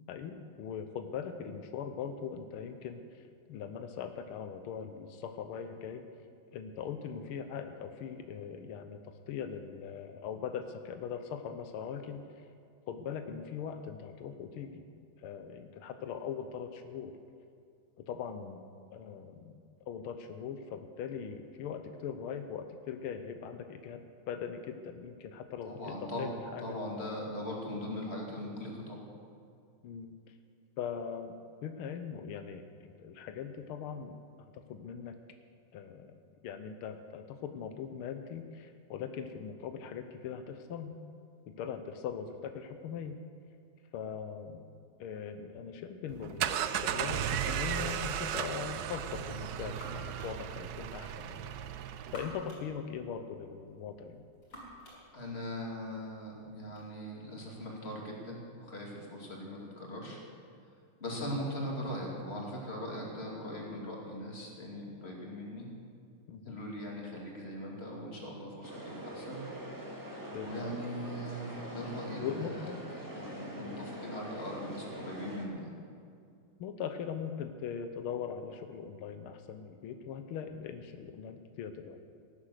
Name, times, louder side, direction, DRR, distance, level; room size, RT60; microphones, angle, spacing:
voice 1, 0.1-6.0 6.5-12.4 12.9-14.9 15.2-17.1 18.0-18.6 18.9-19.6 19.9-26.8 27.8-28.1 29.8-30.3 30.8-31.4 31.6-34.2 34.5-35.2 35.7-36.2 36.4-41.0 41.5-43.2 43.9-44.6 45.0-51.5 52.1-54.2 61.1-61.4 66.3-66.6 70.3-70.7 72.2-72.8 73.6-73.9 76.6-82.0, left 7 dB, 85° left, 8 dB, 1.7 m, -41 dB
voice 2, 25.6-26.3 26.6-29.1 55.1-60.2 61.0-65.7 66.4-69.4 69.9-72.6 72.9-75.7, equal, 30° left, -2 dB, 2.8 m, -40 dB
sound 1, 46.1-52.5, right 9 dB, 75° right, 0.9 m, -35 dB
sound 2, 46.7-56.9, equal, 65° left, 5.5 m, -54 dB
sound 3, 68.6-75.5, equal, 10° right, 1.8 m, -43 dB
17.5 x 9.8 x 6.5 m, 2.3 s
omnidirectional pair, 2.3 m